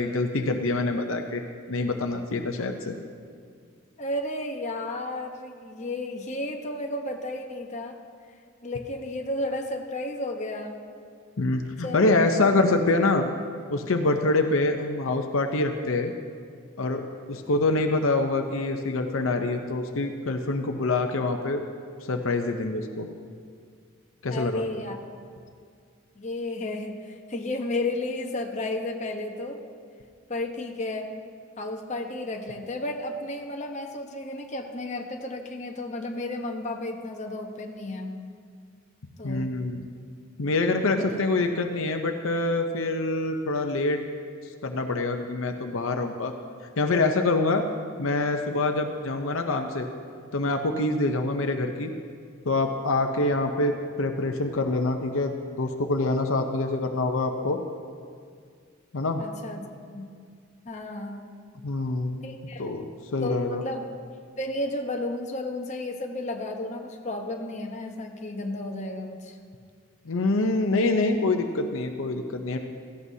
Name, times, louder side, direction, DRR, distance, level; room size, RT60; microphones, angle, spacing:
voice 1, 0.0-1.4 1.7-2.9 11.4-13.2 13.7-16.1 16.8-17.0 17.3-21.6 22.0-23.1 24.2-24.6 39.2-39.9 40.4-44.0 44.6-46.3 46.8-47.6 48.0-49.9 50.3-51.9 52.5-57.6 58.9-59.2 61.6-62.2 62.6-63.6 70.0-72.6, left 2 dB, 70° left, 5 dB, 0.7 m, -25 dB
voice 2, 4.0-8.0 8.6-10.8 11.8-12.2 17.7-17.8 24.3-25.0 26.1-29.6 30.3-31.1 31.6-38.1 39.2-39.5 40.9-41.2 59.2-59.7 59.9-60.1 60.6-61.2 62.2-62.7 63.2-63.8 64.4-69.4, left 2 dB, 35° left, 2 dB, 0.9 m, -33 dB
17.0 x 14.0 x 2.8 m, 2.1 s
head